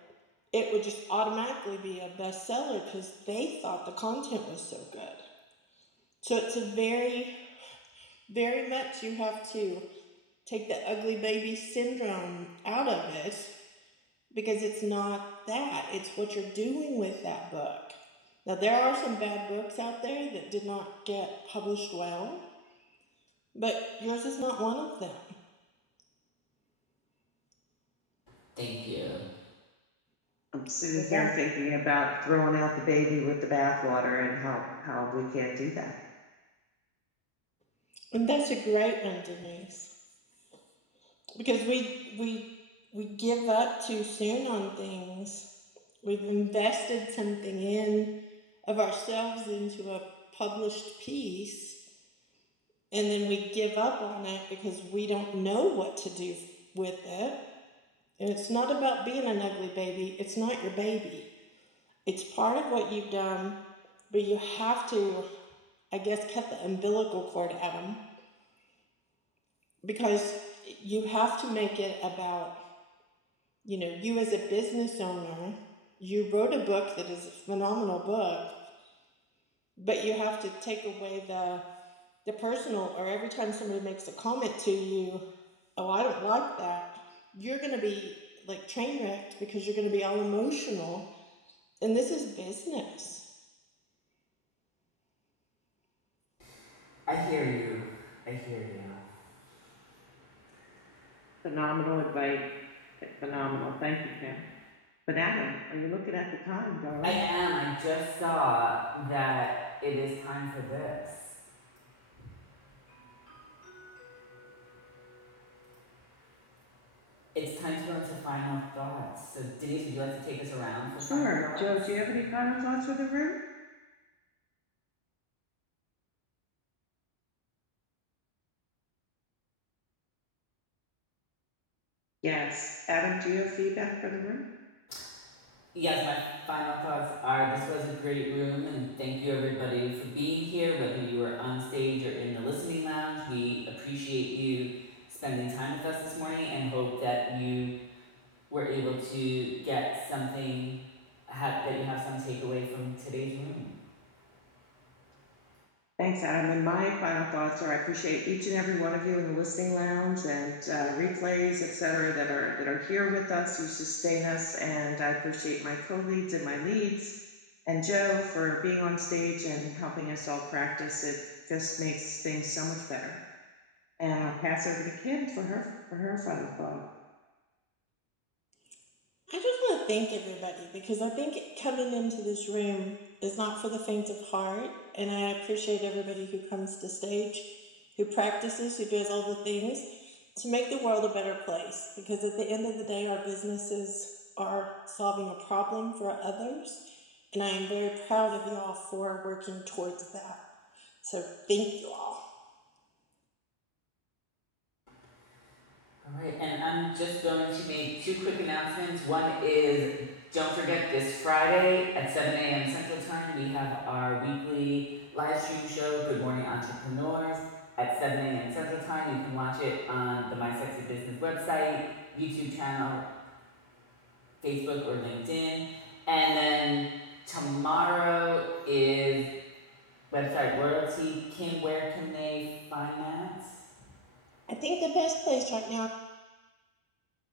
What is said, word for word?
it would just automatically be a bestseller because they thought the content was so good. So it's a very, very much you have to take the ugly baby syndrome out of it because it's not that. It's what you're doing with that book. Now, there are some bad books out there that did not get published well, but yours is not one of them. Thank you. I'm sitting here thinking about throwing out the baby with the bathwater and how, how we can't do that. And that's a great one, Denise. Because we we we give up too soon on things. We've invested something in of ourselves into a published piece, and then we give up on it because we don't know what to do with it. And it's not about being an ugly baby. It's not your baby. It's part of what you've done, but you have to, I guess, cut the umbilical cord at them because you have to make it about, you know, you as a business owner. You wrote a book that is a phenomenal book, but you have to take away the the personal, or every time somebody makes a comment to you, oh, I don't like that, you're going to be like train wrecked because you're going to be all emotional. And this is business. I hear you. I hear you. Phenomenal advice. Phenomenal. Thank you, Kim. But Adam, are you looking at the time, darling? I am. I just saw that it is time for this. It's time to go into final thoughts. So, Denise, would you like to take us around for final Sure. thoughts? Joe, do you have any final thoughts for the room? Yes. Adam, do you have feedback for the room? Yes, my final thoughts are this was a great room, and thank you everybody for being here, whether you were on stage or in the listening lounge. We appreciate you spending time with us this morning and hope that you were able to get something, have, that you have some takeaway from today's room. Thanks, Adam. And my final thoughts are I appreciate each and every one of you in the listening lounge and uh, replays, et cetera, that are, that are here with us, who sustain us. And I appreciate my co-leads and my leads and Joe for being on stage and helping us all practice. It just makes things so much better. And I'll pass over to Kim for her, for her final thought. I just want to thank everybody because I think coming into this room is not for the faint of heart, and I appreciate everybody who comes to stage, who practices, who does all the things to make the world a better place, because at the end of the day, our businesses are solving a problem for others, and I am very proud of you all for working towards that. So thank you all. All right, and I'm just going to make two quick announcements. One is, don't forget, this Friday at seven a.m. Central Time, we have our weekly live stream show, Good Morning Entrepreneurs, at seven a.m. Central Time. You can watch it on the My Sexy Business website, YouTube channel, Facebook, or LinkedIn. And then tomorrow is website royalty. Kim, where can they find that? I think the best place right now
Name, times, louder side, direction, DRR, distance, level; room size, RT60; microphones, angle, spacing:
voice 1, 0.5-5.3 6.2-9.8 10.5-13.5 14.3-15.2 15.5-17.8 18.5-22.4 23.5-25.2 30.9-31.3 38.1-39.8 41.3-42.4 42.9-45.4 46.0-48.1 48.6-50.0 50.3-51.7 52.9-56.4 56.7-57.3 58.2-61.2 62.1-63.5 64.1-65.4 65.9-68.0 69.8-70.3 70.6-72.5 73.6-75.6 76.0-78.4 79.8-81.6 82.3-85.2 85.8-86.8 87.3-88.1 88.4-91.0 91.8-93.2 179.3-183.0 183.2-187.4 188.0-194.1 194.4-197.0 197.3-200.4 200.8-202.2 234.5-235.9, right 1 dB, 10° left, 2 dB, 0.3 m, -32 dB
voice 2, 28.6-29.2 96.4-96.8 97.1-99.1 99.4-99.5 100.7-101.1 101.3-101.4 103.2-103.3 107.0-111.2 112.2-112.3 112.9-115.8 117.3-121.6 134.9-135.1 135.7-144.8 145.2-147.7 148.5-150.8 151.3-153.7 206.0-210.0 210.3-217.4 217.8-223.0 224.4-226.9 227.2-229.3 230.1-233.3, left 1 dB, 45° left, -9 dB, 2.5 m, -32 dB
voice 3, 30.5-35.9 101.4-102.4 103.2-104.4 105.1-107.2 121.1-123.4 132.2-134.4 156.0-167.1 167.7-171.2 171.5-173.2 174.0-175.6 175.9-176.8, left 4 dB, 70° left, 0 dB, 1.0 m, -30 dB
7.9 x 4.3 x 6.4 m, 1.2 s
omnidirectional pair, 1.1 m